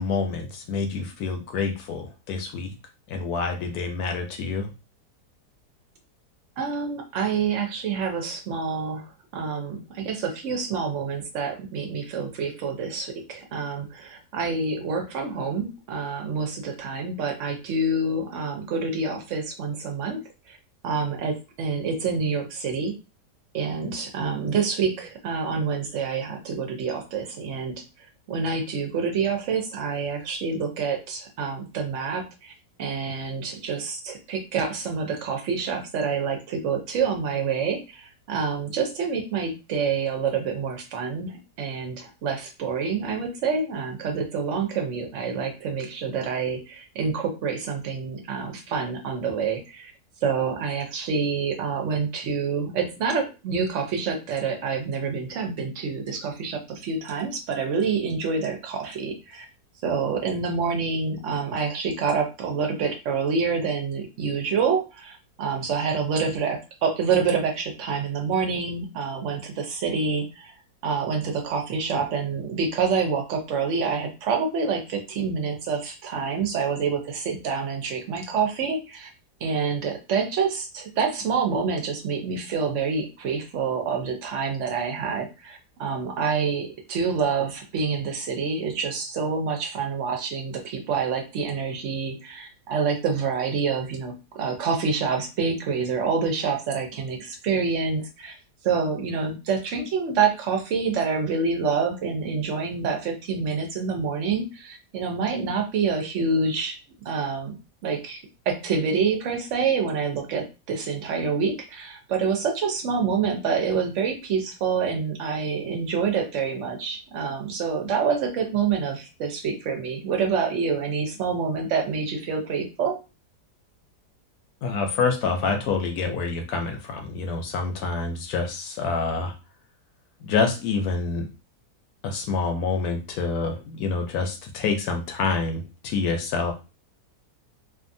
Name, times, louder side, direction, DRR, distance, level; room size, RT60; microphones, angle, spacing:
voice 1, 0.0-2.7 3.1-4.7 124.6-129.3 130.2-131.3 132.0-136.5, left 4 dB, 70° left, 4 dB, 1.0 m, -27 dB
voice 2, 6.6-20.2 20.5-20.6 20.8-22.9 23.5-27.7 28.3-32.5 32.8-49.9 50.2-59.5 59.8-70.5 70.8-79.1 79.4-98.3 98.6-106.8 107.1-107.6 107.8-123.0, right 5 dB, 60° right, 4 dB, 0.8 m, -27 dB
2.7 x 2.4 x 2.5 m, 0.29 s
omnidirectional pair, 1.8 m